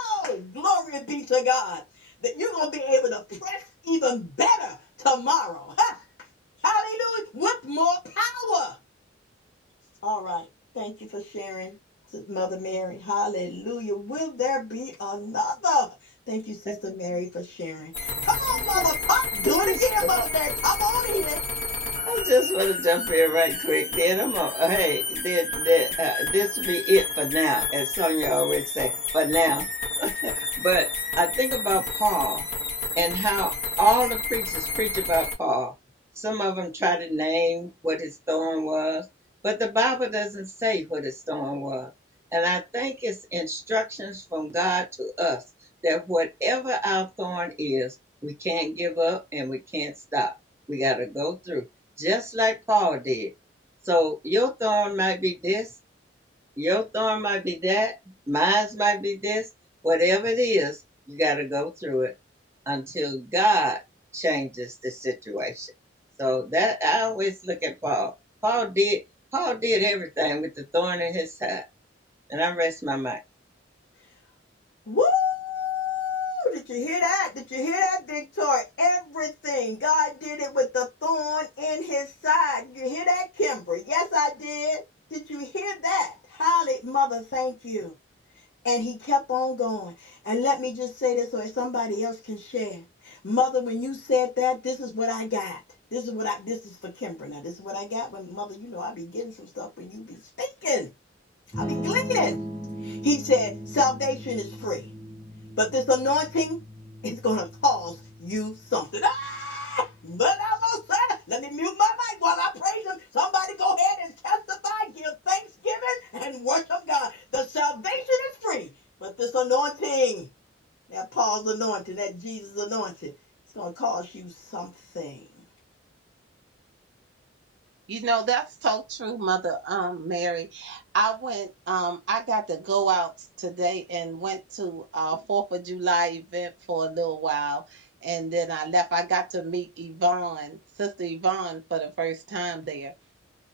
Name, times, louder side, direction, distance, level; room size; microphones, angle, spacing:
voice 1, 0.0-6.0 6.6-8.8 10.0-10.5 10.7-11.8 12.1-15.9 16.3-21.4 74.9-84.8 85.1-87.9 88.6-95.6 95.9-100.9 101.6-102.4 102.8-104.9 105.6-106.6 107.0-118.7 119.0-120.3 120.9-123.1 123.5-125.2, left 3 dB, 65° left, 0.6 m, -26 dB
sound 1, 17.9-35.3, left 3 dB, 40° left, 0.9 m, -30 dB
voice 2, 22.1-29.7 30.0-32.5 33.0-35.7 36.2-39.1 39.4-41.9 42.3-45.4 45.8-47.9 48.2-50.3 50.7-51.6 52.0-53.3 53.9-55.7 56.6-58.0 58.3-59.5 59.8-60.8 61.1-62.1 62.7-63.8 64.1-65.7 66.2-68.1 68.4-69.0 69.3-71.6 72.3-73.2, equal, 15° right, 0.6 m, -25 dB
Electric guitar / Strum, 101.5-111.3, equal, 10° left, 0.9 m, -39 dB
voice 3, 127.9-133.1 133.4-142.9, right 3 dB, 70° right, 0.5 m, -27 dB
2.7 x 2.0 x 2.5 m
head